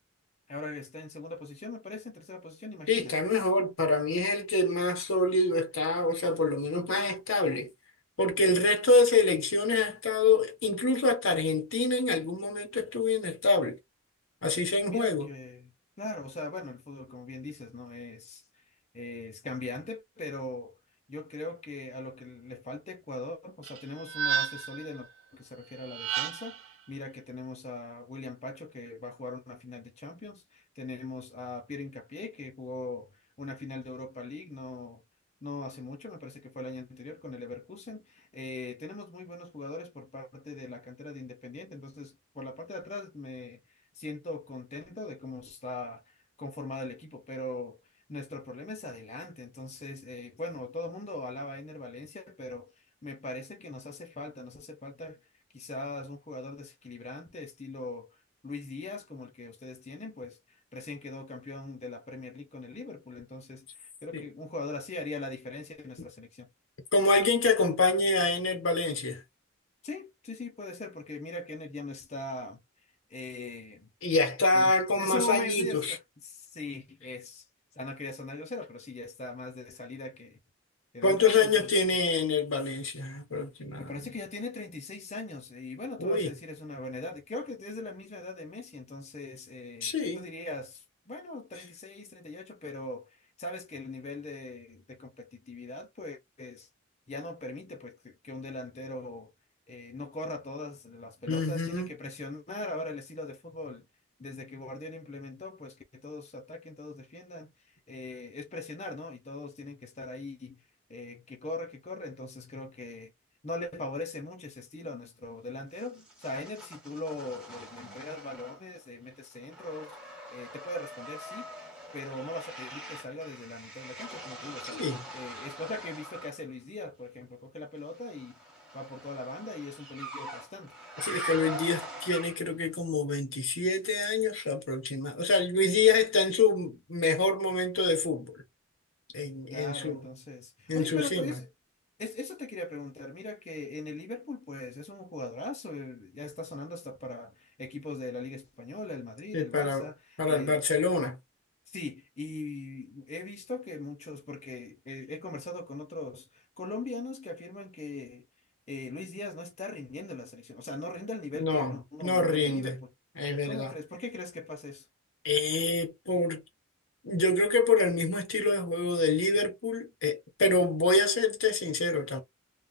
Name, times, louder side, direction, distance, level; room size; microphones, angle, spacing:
voice 1, 0.5-3.1 14.9-15.7 16.0-18.4 18.9-20.8 21.1-33.1 33.4-35.0 35.4-43.6 43.9-46.0 46.4-47.8 48.1-52.7 53.0-55.2 55.5-58.1 58.4-60.4 60.7-66.5 69.8-72.6 73.1-73.9 74.5-77.4 77.8-80.4 80.9-81.7 83.8-96.7 97.1-99.3 99.7-103.9 104.2-107.5 107.9-110.6 110.9-113.1 113.4-121.5 121.9-124.8 125.1-128.3 128.7-130.7 139.5-141.5 142.0-150.8 151.7-158.2 158.7-162.9 163.4-164.9, left 2 dB, 35° left, 0.7 m, -40 dB
voice 2, 2.9-7.7 8.2-13.8 14.4-15.3 64.1-64.2 66.9-69.2 74.0-76.0 81.0-84.0 86.0-86.3 89.8-90.3 101.3-101.9 124.7-125.0 131.0-138.3 139.1-140.0 140.7-141.3 149.3-149.8 150.2-151.2 161.3-161.7 162.0-162.7 163.2-163.7 165.2-166.4 167.0-172.2, left 3 dB, 90° left, 1.1 m, -26 dB
sound 1, 23.6-24.9 25.8-26.7, right 7 dB, 80° right, 0.7 m, -32 dB
sound 2, 115.8-118.8 119.1-126.4 127.9-132.7, right 1 dB, 5° right, 1.1 m, -43 dB
3.5 x 2.4 x 2.3 m
head